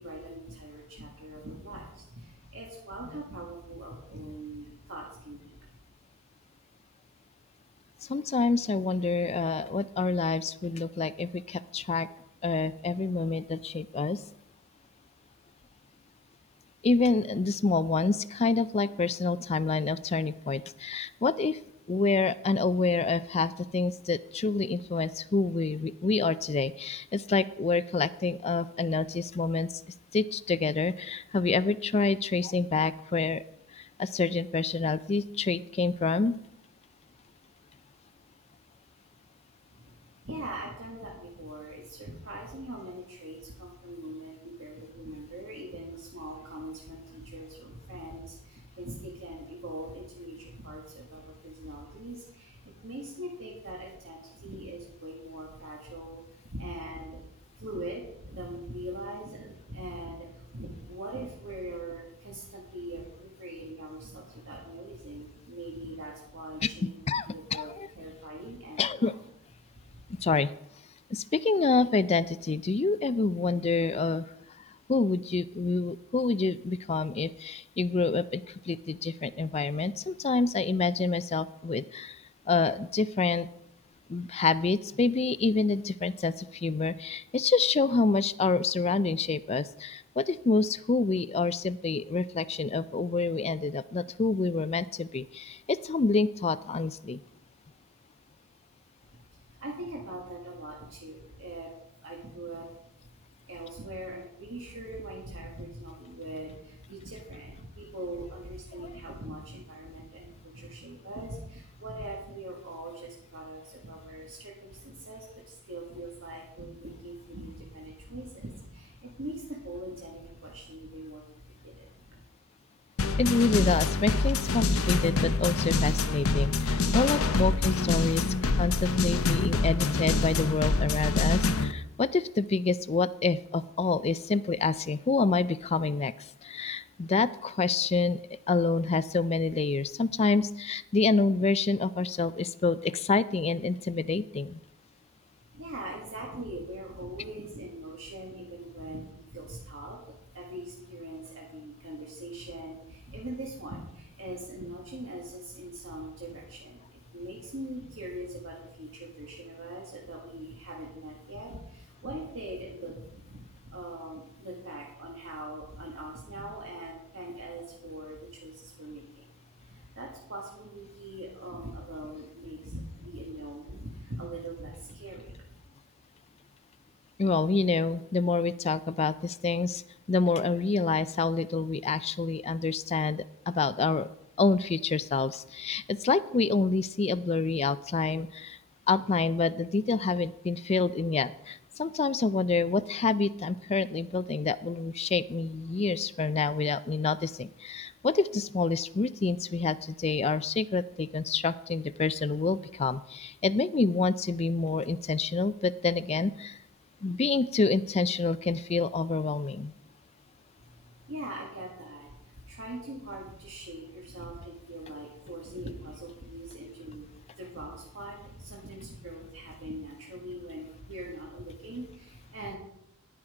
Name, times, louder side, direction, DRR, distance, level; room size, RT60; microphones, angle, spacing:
voice 1, 0.0-5.7 39.8-39.9 40.2-57.3 57.6-67.0 67.3-69.1 69.9-70.2 99.1-101.7 102.0-102.7 103.5-122.2 145.5-169.3 169.6-175.5 210.6-222.6, right 1 dB, 60° right, -1 dB, 1.7 m, -42 dB
voice 2, 8.0-12.1 12.4-14.2 16.8-21.6 21.9-29.7 30.1-33.4 33.7-36.4 66.6-66.7 67.1-67.6 68.8-69.1 70.2-70.5 71.1-74.3 74.9-83.5 84.1-97.2 123.2-138.2 138.5-144.6 177.2-179.8 180.1-184.1 184.4-188.6 188.9-206.6 207.0-209.7, left 4 dB, 30° left, 17 dB, 0.3 m, -27 dB
sound 1, 123.0-131.7, left 3 dB, 85° left, 0.7 m, -26 dB
10.5 x 10.0 x 4.9 m, 0.79 s
head